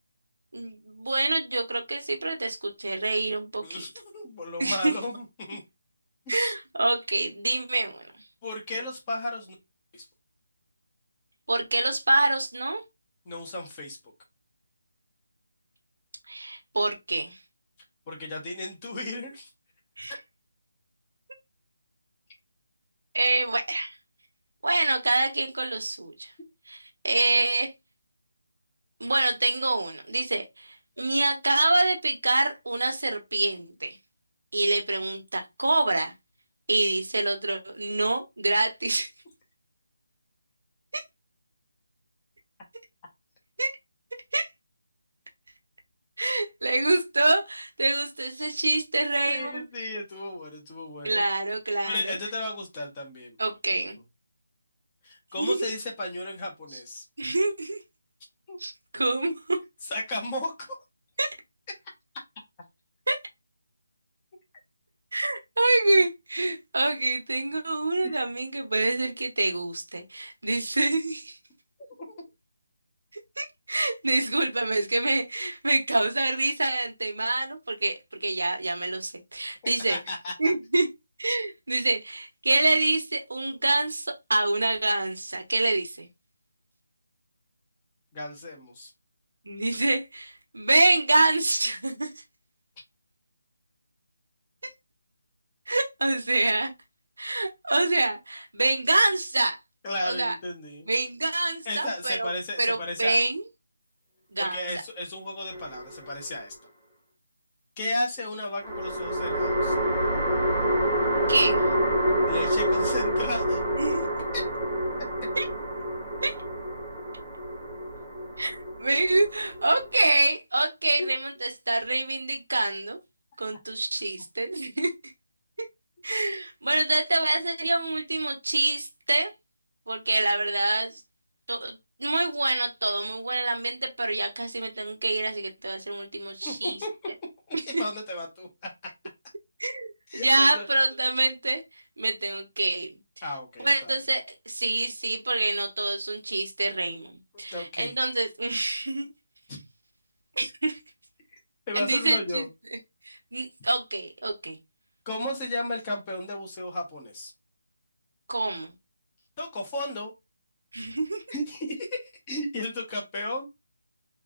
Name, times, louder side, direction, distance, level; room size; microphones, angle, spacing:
voice 1, 0.5-3.8 4.6-4.9 6.3-8.0 11.5-12.8 16.3-17.4 20.0-20.1 23.1-23.9 24.6-26.3 26.7-26.8 27.0-27.7 29.0-34.0 34.5-36.1 36.7-39.1 40.9-41.0 43.6-43.7 44.3-44.5 46.2-49.6 51.0-52.2 53.4-54.0 55.4-55.7 57.2-57.8 58.6-59.6 61.2-61.3 63.1-63.2 65.1-71.4 73.4-80.0 80.4-80.9 81.2-86.1 89.4-92.1 95.7-96.7 97.2-99.6 100.0-100.3 100.9-102.3 102.6-103.4 104.3-104.7 111.3-111.6 113.8-114.1 115.4-115.5 116.2-116.3 118.4-123.0 123.4-124.9 126.0-129.3 129.9-131.0 131.5-136.8 137.7-137.8 139.6-141.6 142.0-142.9 143.6-147.1 147.4-149.1 150.4-150.8 151.7-152.4 153.1-154.6 158.3-158.7 160.7-161.2, right 2 dB, 80° right, 1.1 m, -26 dB
voice 2, 3.6-5.6 6.3-6.5 8.4-9.5 9.9-10.0 13.3-14.0 18.1-19.5 31.0-31.1 49.3-51.2 51.8-53.4 53.7-53.9 55.0-57.0 58.5-58.6 59.9-60.8 68.0-68.2 68.8-68.9 74.2-74.3 75.4-75.5 79.9-80.5 88.1-88.9 99.8-100.9 101.6-103.3 104.4-106.5 107.8-109.7 112.3-113.6 114.3-114.4 121.0-121.1 136.4-137.0 137.5-138.5 140.1-140.7 143.2-143.9 147.3-147.9 149.5-149.6 151.7-152.5 155.1-157.3 159.4-160.1 161.3-163.5, left 1 dB, 20° left, 1.0 m, -34 dB
sound 1, 105.5-106.4 108.6-120.0, right 1 dB, 5° right, 1.0 m, -27 dB
3.1 x 2.5 x 2.5 m
figure-of-eight pair, 170°, 0 cm